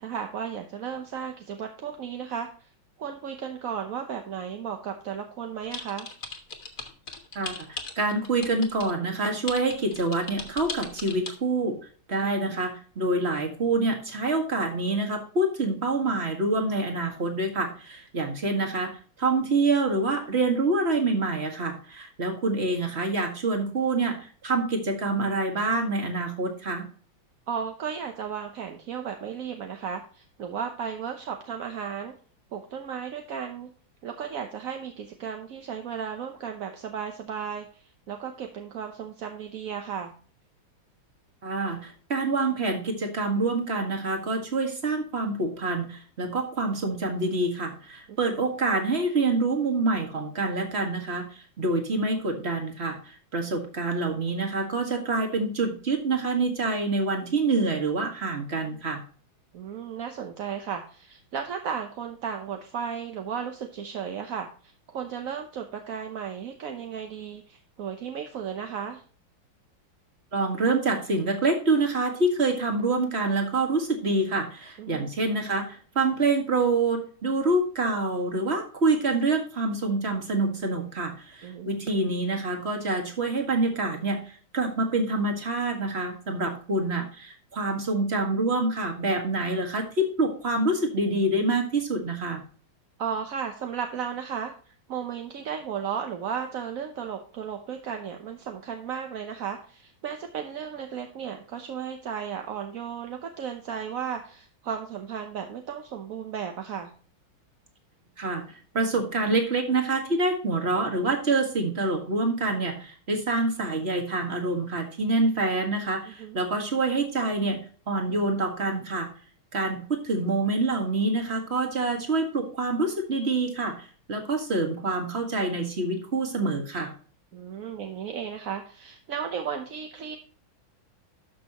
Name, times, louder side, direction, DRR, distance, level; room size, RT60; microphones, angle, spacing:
voice 1, 0.0-2.7 3.0-6.1 12.2-12.3 27.5-32.1 32.5-33.7 34.0-40.1 48.1-48.2 59.5-69.0 74.8-75.1 81.4-81.8 93.0-106.9 116.1-116.4 127.3-130.2, right 7 dB, 55° right, 5 dB, 1.0 m, -34 dB
sound 1, 5.7-8.9 9.5-11.3, left 4 dB, 45° left, 1.6 m, -36 dB
voice 2, 7.4-7.7 8.0-11.7 12.1-18.9 19.2-26.9 41.4-59.0 70.3-84.2 84.5-92.4 108.2-117.6 117.9-119.1 119.5-126.9, right 2 dB, 30° right, 4 dB, 2.0 m, -26 dB
12.5 x 6.1 x 2.9 m, 0.41 s
omnidirectional pair, 2.2 m